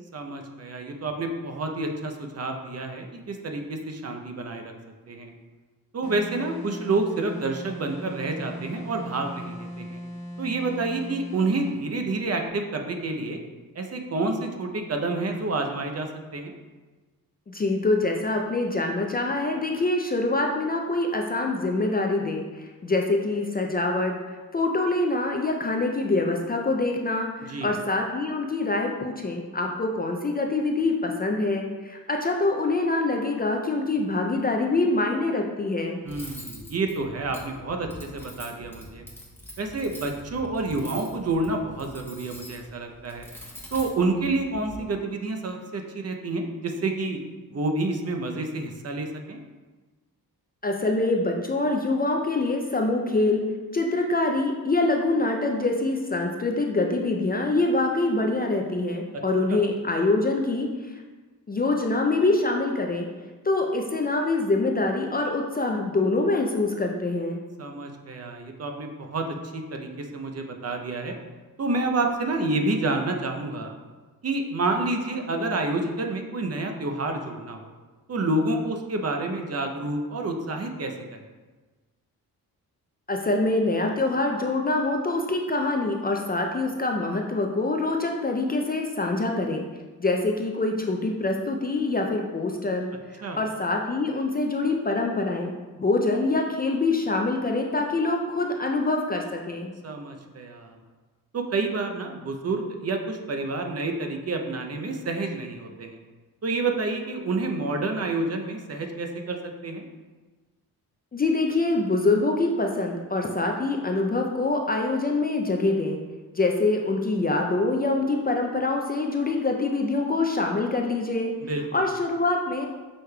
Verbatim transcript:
समझ गया। ये तो आपने बहुत ही अच्छा सुझाव दिया है कि किस तरीके से शांति बनाए रख सकते हैं। तो वैसे ना कुछ लोग सिर्फ दर्शक बनकर रह जाते हैं और भाग नहीं लेते हैं। तो ये बताइए कि उन्हें धीरे-धीरे एक्टिव करने के लिए ऐसे कौन से छोटे कदम हैं जो आज़माए जा सकते हैं? जी, तो जैसा आपने जानना चाहा है, देखिए शुरुआत में ना कोई आसान जिम्मेदारी दें, जैसे कि सजावट, फोटो लेना या खाने की व्यवस्था को देखना जी। और साथ ही उनकी राय पूछें, आपको कौन सी गतिविधि पसंद है? अच्छा, तो उन्हें ना लगेगा कि उनकी भागीदारी भी मायने रखती है। हुँ, ये तो है, आपने बहुत अच्छे से बता दिया मुझे। वैसे बच्चों और युवाओं को जोड़ना बहुत ज़रूरी है, मुझे ऐसा लगता है। तो उनके लिए कौन-सी गतिविधियाँ सबसे अच्छी रहती हैं, जिससे कि वो भी इसमें मज़े से हिस्सा ले सकें? असल में बच्चों और युवाओं के लिए समूह खेल, चित्रकारी या लघु नाटक जैसी सांस्कृतिक गतिविधियां ये वाकई बढ़िया रहती हैं और अच्छा। उन्हें आयोजन की योजना में भी शामिल करें। तो इससे ना वे जिम्मेदारी और उत्साह दोनों महसूस करते हैं। समझ गया। ये तो आपने बहुत अच्छी तरीके से मुझे बता दिया है। तो मैं अब आपसे ना ये भी जानना चाहूँगा कि मान लीजिए अगर आयोजन में कोई नया त्योहार जोड़ना हो, तो लोगों को उसके बारे में जागरूक और उत्साहित कैसे करें? असल में नया त्योहार जोड़ना हो तो उसकी कहानी और साथ ही उसका महत्व को रोचक तरीके से साझा करें, जैसे कि कोई छोटी प्रस्तुति या फिर पोस्टर। अच्छा। और साथ ही उनसे जुड़ी परंपराएं, भोजन या खेल भी शामिल करें ताकि लोग खुद अनुभव कर सकें। समझ गया। तो कई बार ना बुजुर्ग या कुछ परिवार नए तरीके अपनाने में सहज नहीं होते हैं। तो ये बताइए कि उन्हें मॉडर्न आयोजन में सहज कैसे कर सकते हैं? जी देखिए, बुजुर्गों की पसंद और साथ ही अनुभव को आयोजन में जगह दें, जैसे उनकी यादों या उनकी परंपराओं से जुड़ी गतिविधियों को शामिल कर लीजिए। और बिल्कुल। शुरुआत में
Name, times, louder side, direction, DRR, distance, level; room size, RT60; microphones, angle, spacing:
voice 1, 0.1-4.7 5.1-5.3 5.9-10.0 10.4-13.4 13.7-16.6 27.5-27.7 36.0-39.0 39.6-43.3 43.7-47.2 47.5-49.4 59.5-59.6 67.6-69.3 69.5-71.2 71.6-73.7 74.2-77.7 78.1-80.9 93.2-93.4 99.8-100.8 101.3-106.0 106.4-109.8 121.4-121.8, right 2 dB, 40° right, 3 dB, 0.6 m, -29 dB
sound 1, 6.0-11.8, equal, 65° left, 0.7 m, -38 dB
voice 2, 17.5-24.2 24.5-36.0 50.6-53.5 53.7-60.7 61.5-63.1 63.4-67.4 83.1-89.6 90.0-95.5 95.8-99.7 111.1-116.0 116.3-121.4 121.7-122.7, left 2 dB, 25° left, 1 dB, 0.4 m, -25 dB
Cutlery silverware, 36.1-44.8, left 1 dB, 5° left, 0.9 m, -44 dB
6.3 x 3.2 x 2.2 m, 1.3 s
cardioid pair, 60°, 38 cm